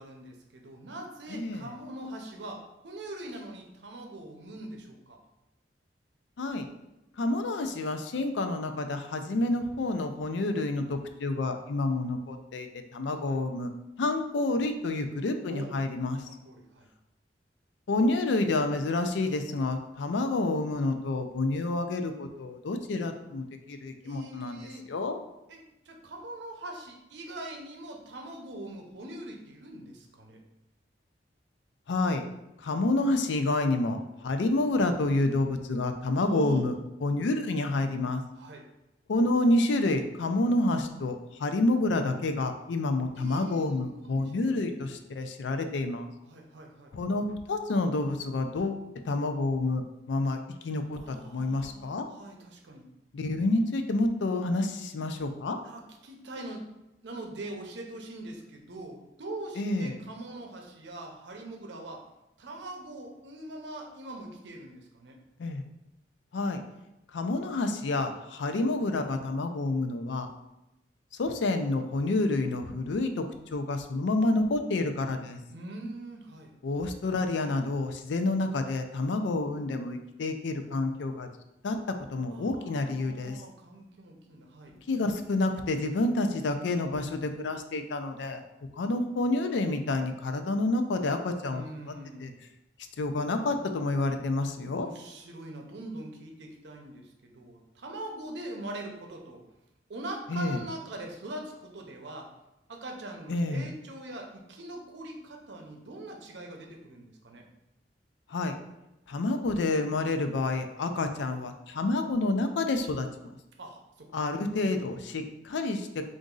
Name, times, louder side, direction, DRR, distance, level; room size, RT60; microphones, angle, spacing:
voice 1, 0.0-5.2 9.3-9.7 13.2-13.4 15.5-15.8 16.3-16.9 22.9-23.0 24.0-24.8 25.5-30.4 36.2-36.8 38.4-38.6 43.1-44.5 46.3-46.9 51.0-52.9 55.6-56.6 57.0-62.1 62.4-65.2 68.5-68.7 75.5-76.5 82.3-84.8 91.5-92.4 94.7-99.4 99.9-102.3 102.7-107.5 110.9-111.0 113.6-114.4, right 1 dB, 70° right, 2 dB, 0.7 m, -42 dB
voice 2, 1.3-1.7 6.4-6.7 7.2-12.7 12.9-13.7 14.0-16.3 17.9-24.6 24.9-25.2 31.9-32.2 32.6-36.7 37.0-38.2 39.1-46.1 46.9-50.4 50.6-52.1 53.1-55.6 59.6-60.0 65.4-65.6 66.3-66.6 67.1-70.3 71.1-73.3 73.5-75.4 76.6-81.3 81.6-81.8 82.1-83.4 84.9-88.4 88.7-91.9 92.2-92.3 93.0-94.9 100.3-100.6 103.3-103.7 108.3-108.6 109.1-113.1 114.1-116.0, left 2 dB, 80° left, 7 dB, 0.4 m, -29 dB
3.9 x 2.5 x 3.7 m, 0.91 s
head